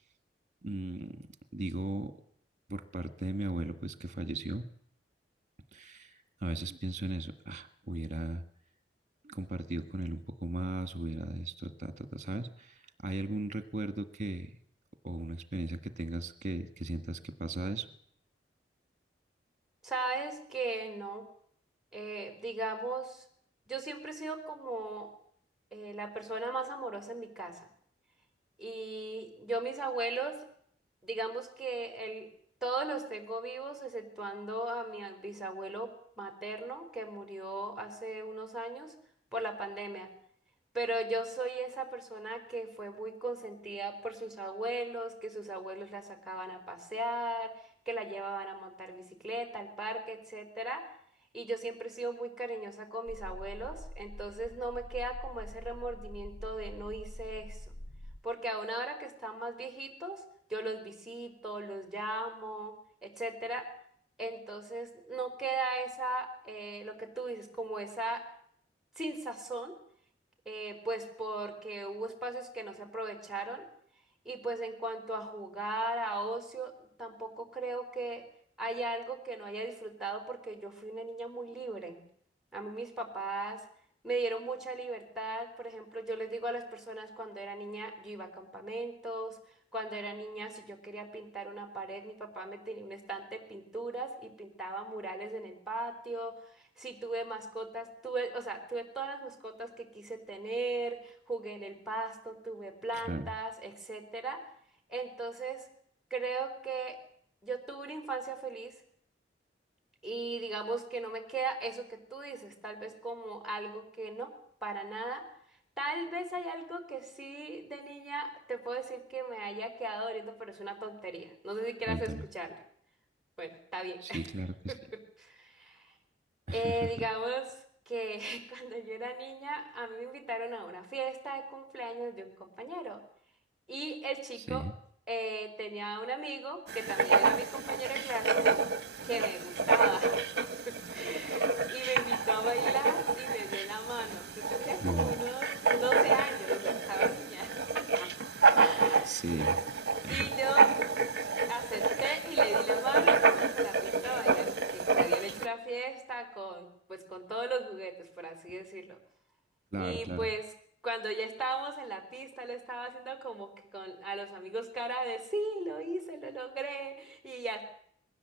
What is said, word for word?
Mm, digo, por parte de mi abuelo, pues que falleció, a veces pienso en eso, ah, hubiera compartido con él un poco más, hubiera esto, ta, ta, ta, ¿sabes? ¿Hay algún recuerdo que, o una experiencia que tengas que, que sientas que pasa eso? Sabes que no. Eh, digamos, yo siempre he sido como eh, la persona más amorosa en mi casa. Y yo, mis abuelos, digamos que el, todos los tengo vivos, exceptuando a mi bisabuelo materno, que murió hace unos años por la pandemia. Pero yo soy esa persona que fue muy consentida por sus abuelos, que sus abuelos la sacaban a pasear, que la llevaban a montar bicicleta, al parque, etcétera. Y yo siempre he sido muy cariñosa con mis abuelos, entonces no me queda como ese remordimiento de no hice eso. Porque aún ahora que están más viejitos, yo los visito, los llamo, etcétera. Entonces no queda esa, eh, lo que tú dices, como esa sin sazón, eh, pues porque hubo espacios que no se aprovecharon. Y pues en cuanto a jugar, a ocio, tampoco creo que haya algo que no haya disfrutado porque yo fui una niña muy libre. A mí mis papás me dieron mucha libertad. Por ejemplo, yo les digo a las personas cuando era niña, yo iba a campamentos, cuando era niña, si yo quería pintar una pared, mi papá me tenía un estante de pinturas y pintaba murales en el patio. Si tuve mascotas, tuve, o sea, tuve todas las mascotas que quise tener, jugué en el pasto, tuve Claro. plantas, etcétera. Entonces, creo que yo tuve una infancia feliz y digamos que no me queda eso que tú dices, tal vez como algo que no, para nada. Tal vez hay algo que sí de niña te puedo decir que me haya quedado doliendo, pero es una tontería. No sé si quieras Cuéntame. escucharlo. Bueno, está bien. Sí, claro que sí. Eh, digamos que cuando yo era niña, a mí me invitaron a una fiesta de cumpleaños de un compañero. Y el Sí, chico eh, tenía un amigo que también era mi compañero de clase que me gustaba. Y me invitó a bailar y me dio la mano. Yo tendría como wow. unos doce años, estaba niña. Sí, Y yo acepté y le di la mano y fuimos a la fiesta a bailar porque pues habían hecho una fiesta con, pues, con todos los juguetes, por así decirlo. claro, Y claro. pues cuando ya estábamos en la pista, lo estaba haciendo como que con a los amigos cara de sí, lo hice, lo logré. Y ya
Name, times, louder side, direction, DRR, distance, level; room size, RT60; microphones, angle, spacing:
voice 1, 0.6-1.2 1.5-2.1 2.7-4.6 5.7-8.4 9.2-14.6 15.0-17.9 103.0-103.3 121.9-122.2 124.0-124.7 126.5-126.9 134.5-134.7 144.8-145.1 149.0-149.6 149.9-150.3 159.7-160.3, right 2 dB, 45° right, 11 dB, 1.7 m, -37 dB
voice 2, 19.8-21.2 21.9-23.2 23.7-25.1 25.7-27.6 28.6-30.3 31.0-32.3 32.6-35.9 36.2-38.9 39.3-40.1 40.7-47.5 47.9-50.8 51.3-57.6 58.2-60.2 60.5-62.7 63.0-63.6 64.2-68.2 69.0-69.7 70.4-73.6 74.2-78.2 78.6-82.0 82.5-83.6 84.0-89.4 89.7-104.4 104.9-105.6 106.1-107.0 107.4-108.7 110.0-114.3 114.6-115.2 115.8-122.1 122.3-122.5 123.4-124.2 124.7-124.8 125.2-125.9 126.5-127.5 127.9-133.0 133.7-134.6 135.1-138.4 139.0-140.2 140.7-145.5 145.8-148.1 148.5-149.2 150.1-150.7 151.5-159.0 159.8-160.4 160.8-167.6, right 2 dB, ahead, 3 dB, 4.8 m, -37 dB
sound 1, 53.1-58.2, left 1 dB, 70° left, 1.1 m, -45 dB
Writing, 136.7-155.5, right 4 dB, 65° right, 0.8 m, -28 dB
21.5 x 16.0 x 8.3 m, 0.64 s
head